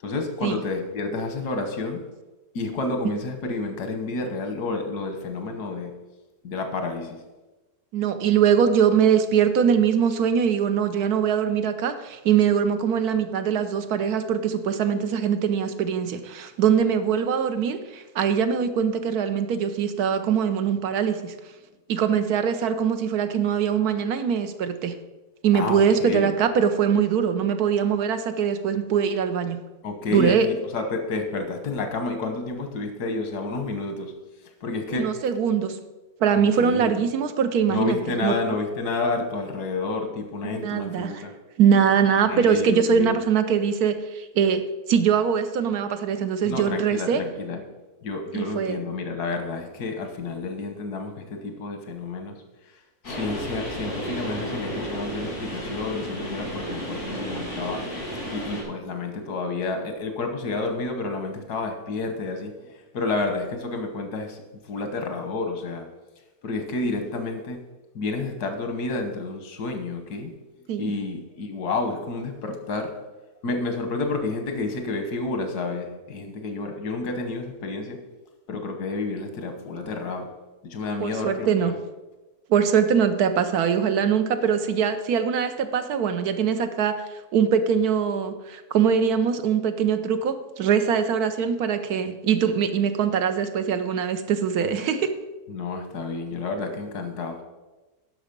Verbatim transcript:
Entonces, cuando te Sí, despiertas, haces la oración y es cuando comienzas a experimentar en vida real lo, lo del fenómeno de, de la parálisis. no, y luego yo me despierto en el mismo sueño y digo, no, yo ya no voy a dormir acá y me duermo como en la mitad de las dos parejas porque supuestamente esa gente tenía experiencia. Donde me vuelvo a dormir, ahí ya me doy cuenta que realmente yo sí estaba como en un parálisis y comencé a rezar como si fuera que no había un mañana y me desperté. Y me Ah, pude ok. despertar acá, pero fue muy duro, no me podía mover hasta que después pude ir al baño. Ok, y, o Duré sea, te, te despertaste en la cama y ¿cuánto tiempo estuviste ahí? O sea, unos minutos. Porque es unos que, segundos. Para mí ok, fueron larguísimos porque no viste imagínate, nada, no no viste nada a tu alrededor, tipo un ente, una nada, figura. nada, nada, pero es que yo soy una Eh, persona que dice, eh, si yo hago esto, no me va a pasar esto. Entonces No, yo tranquila, recé tranquila. Yo, y yo lo entiendo. fue, Mira, la verdad es que al final del día entendamos que este tipo de fenómenos, ciencia, científicamente se le está dando una explicación, ni siquiera porque el cuerpo no estaba, y, y pues la mente todavía, el, el cuerpo seguía dormido, pero la mente estaba despierta y así. Pero la verdad es que eso que me cuentas es full aterrador, o sea, porque es que directamente vienes de estar dormida dentro de un sueño, ¿ok? sí, Y, y wow, es como un despertar. Me, me sorprende porque hay gente que dice que ve figuras, ¿sabes? Hay gente que llora. Yo nunca he tenido esa experiencia, pero creo que de vivirla estaría full aterrado. De hecho, me da por miedo suerte verlo. no. Por suerte no te ha pasado y ojalá nunca, pero si ya, si alguna vez te pasa, bueno, ya tienes acá un pequeño, ¿cómo diríamos? Un pequeño truco. Reza esa oración para que, y tú, me- y me contarás después si alguna vez te sucede. No, está bien. Yo la verdad que encantado.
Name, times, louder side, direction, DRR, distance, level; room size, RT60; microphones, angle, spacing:
voice 1, 0.0-2.0 2.5-5.9 6.4-7.2 25.5-26.3 29.8-34.1 34.6-35.1 36.3-37.0 37.7-41.3 42.3-43.2 46.4-47.6 48.0-52.4 53.0-57.8 58.3-65.9 66.4-67.6 67.9-70.3 70.8-72.9 73.4-78.0 78.5-80.3 80.6-81.7 95.5-97.4, left 3 dB, 90° left, 6 dB, 1.7 m, -30 dB
voice 2, 7.9-21.3 21.9-25.0 25.4-29.6 30.1-30.5 34.9-35.8 36.2-38.3 40.4-41.2 41.6-47.2 48.3-48.8 70.7-70.9 81.0-81.7 82.5-87.0 87.3-95.2, right 7 dB, 80° right, 9 dB, 1.3 m, -22 dB
sound 1, 53.0-58.6, equal, 70° left, 3.6 m, -32 dB
9.8 x 6.2 x 5.2 m, 1.1 s
omnidirectional pair, 1.6 m